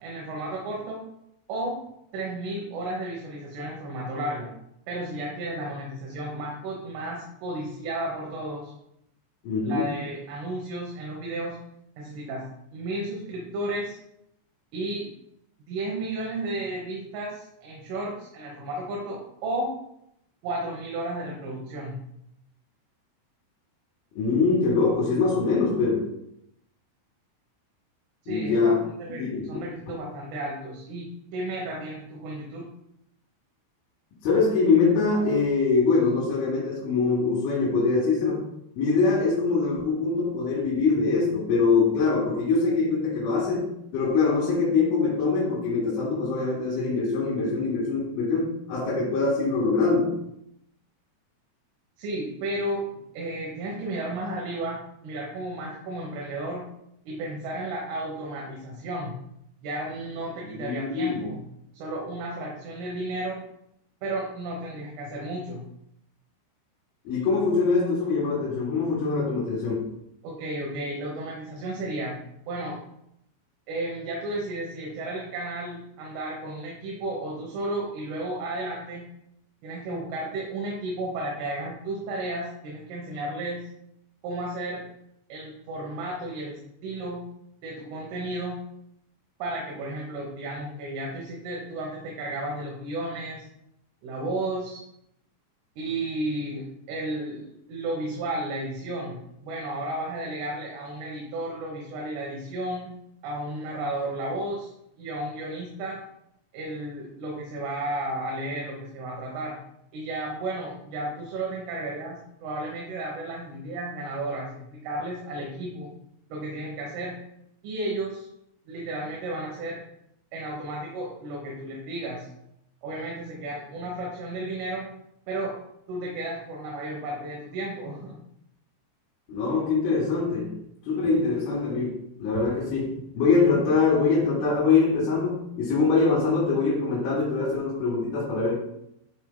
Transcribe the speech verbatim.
en el formato corto o tres mil horas de visualización en formato largo. Pero si ya quieres la monetización más, co más codiciada por todos, uh-huh. la de anuncios en los videos, necesitas mil suscriptores y diez millones de vistas en shorts en el formato corto o cuatro mil horas de reproducción. Mm, qué loco, sí es más o menos, pero... Sí, ya. Son requisitos bastante altos. ¿Y qué meta tienes tú con YouTube? Sabes que mi meta, eh, bueno, no sé, obviamente es como un sueño, podría decírselo. Mi idea es como de algún punto poder vivir de esto, pero claro, porque yo sé que hay gente que lo hace, pero claro, no sé qué tiempo me tome, porque mientras tanto, pues obviamente hacer inversión, inversión, inversión, inversión, hasta que puedas irlo logrando. Sí, pero eh, tienes que mirar más arriba, mirar como más como emprendedor y pensar en la automatización. Ya no te quitaría tiempo, solo una fracción del dinero, pero no tendrías que hacer mucho. ¿Y cómo funciona esto? Eso me llama la atención. ¿Cómo funciona la automatización? Ok, ok. La automatización sería, bueno, eh, ya tú decides si echar el canal a andar con un equipo o tú solo, y luego adelante tienes que buscarte un equipo para que hagan tus tareas, tienes que enseñarles cómo hacer el formato y el estilo de tu contenido para que, por ejemplo, digamos que ya tú hiciste, tú antes te cargabas de los guiones, la voz y el, lo visual, la edición. Bueno, ahora vas a delegarle a un editor lo visual y la edición, a un narrador la voz y a un guionista el, lo que se va a leer, lo que se va a tratar. Y ya, bueno, ya tú solo te encargarías probablemente de darle las ideas ganadoras, explicarles al equipo lo que tienen que hacer y ellos literalmente van a hacer en automático lo que tú les digas. Obviamente se queda una fracción del dinero, pero tú te quedas por la mayor parte de tu tiempo. No, qué interesante, súper interesante, amigo. La verdad que sí. Voy a tratar, voy a tratar, voy a ir empezando y según vaya avanzando te voy a ir comentando y te voy a hacer unas preguntitas para ver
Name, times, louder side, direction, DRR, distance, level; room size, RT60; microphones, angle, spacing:
voice 1, 0.0-1.0 1.5-1.8 2.1-4.5 4.9-8.7 9.6-11.6 12.0-12.4 12.7-14.0 14.7-15.1 15.7-19.7 20.4-22.0 28.2-28.8 29.1-32.7 52.0-56.7 57.0-59.1 59.6-61.4 61.7-63.4 64.0-65.6 70.2-72.8 73.7-79.1 79.6-83.7 84.2-84.8 85.3-87.2 87.6-88.6 89.4-93.5 94.0-94.8 95.8-102.9 103.2-104.7 105.0-106.0 106.5-109.6 109.9-115.9 116.3-117.2 117.6-118.3 118.7-119.8 120.3-122.3 122.8-124.9 125.3-125.5 125.9-128.2, right 1 dB, 75° right, -2 dB, 3.5 m, -33 dB
voice 2, 9.4-9.9 24.2-26.1 28.3-28.8 29.2-29.7 34.2-38.4 38.8-43.6 43.9-50.2 60.5-61.2 67.1-69.9 129.3-130.6 130.9-138.5, left 4 dB, 75° left, -7 dB, 4.1 m, -23 dB
12.0 x 4.4 x 2.2 m, 0.78 s
omnidirectional pair, 5.8 m